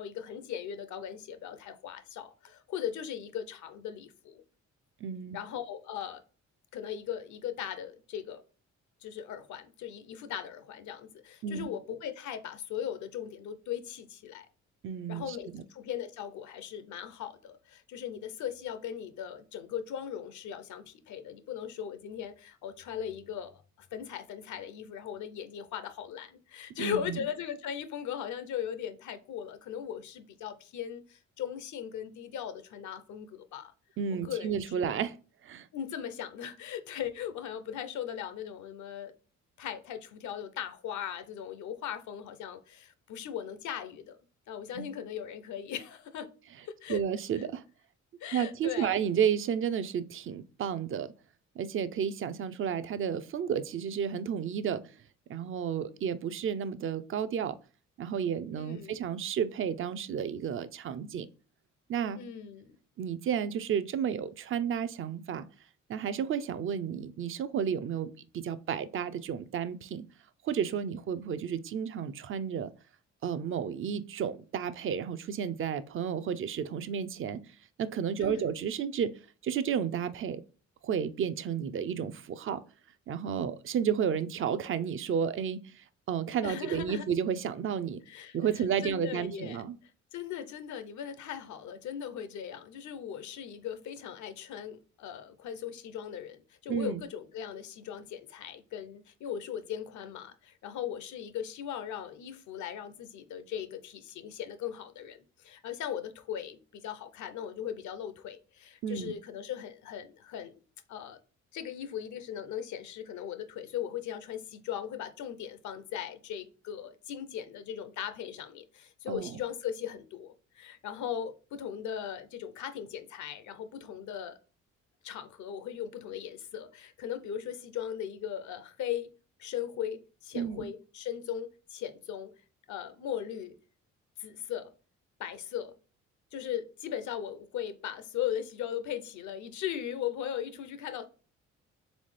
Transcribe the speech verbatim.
一个很简约的高跟鞋，不要太花哨，或者就是一个长的礼服，嗯，然后呃，可能一个一个大的这个就是耳环，就一一副大的耳环这样子，就是我不会太把所有的重点都堆砌起来。嗯，然后每次出片的效果还是蛮好的，就是你的色系要跟你的整个妆容是要相匹配的，你不能说我今天我穿了一个粉彩粉彩的衣服，然后我的眼睛画的好蓝，就是我觉得这个穿衣风格好像就有点太过了，可能我是比较偏中性跟低调的穿搭风格吧，嗯，听得出来，嗯，这么想的，对，我好像不太受得了那种什么太太出挑，有大花啊这种油画风，好像不是我能驾驭的。但我相信可能有人可以。是的，是的。那听起来你这一身真的是挺棒的，而且可以想象出来它的风格其实是很统一的，然后也不是那么的高调，然后也能非常适配当时的一个场景。那你既然就是这么有穿搭想法，那还是会想问你，你生活里有没有比较百搭的这种单品，或者说你会不会就是经常穿着呃，某一种搭配，然后出现在朋友或者是同事面前，那可能久而久之，甚至就是这种搭配会变成你的一种符号，然后甚至会有人调侃你说，哎，呃，看到这个衣服就会想到你，你会存在这样的单品吗？真的真的，你问的太好了，真的会这样。就是我是一个非常爱穿呃宽松西装的人，就我有各种各样的西装剪裁跟，因为我是我肩宽嘛，然后我是一个希望让衣服来让自己的这个体型显得更好的人。然后像我的腿比较好看，那我就会比较露腿，就是可能是很很很呃。这个衣服一定是能能显示可能我的腿，所以我会经常穿西装，会把重点放在这个精简的这种搭配上面，所以我西装色系很多，然后不同的这种 cutting 剪裁，然后不同的场合我会用不同的颜色，可能比如说西装的一个呃黑、深灰、浅灰、深棕、浅棕、呃墨绿、紫色、白色。就是基本上我会把所有的西装都配齐了，以至于我朋友一出去看到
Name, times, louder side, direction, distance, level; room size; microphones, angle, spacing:
voice 1, 0.0-4.4 5.3-6.2 6.7-8.4 9.0-14.5 15.1-23.6 23.9-33.7 34.2-34.9 35.7-39.1 39.6-44.2 44.5-46.3 46.6-47.0 48.2-49.0 58.5-59.0 62.1-62.8 78.2-78.5 86.4-87.1 88.1-88.4 88.8-110.5 110.9-111.2 111.5-124.4 125.0-129.1 129.4-132.3 132.7-133.6 134.2-134.7 135.2-135.8 136.3-141.0, left 9 dB, 75° left, 0.6 m, -38 dB
voice 2, 5.0-5.4 11.4-11.7 14.8-15.6 26.8-27.2 34.0-35.1 35.4-35.7 44.7-44.9 46.9-47.6 48.3-51.1 51.6-54.8 55.3-57.6 58.0-61.3 61.9-62.2 63.0-65.5 65.9-70.1 70.4-72.7 73.2-77.4 77.8-80.4 80.8-82.6 83.1-88.0 88.3-89.8 96.7-97.0 108.8-109.2 119.1-119.4 130.3-130.7, right 8 dB, 45° right, 0.5 m, -32 dB
4.1 x 3.6 x 3.2 m
cardioid pair, 90°, 30 cm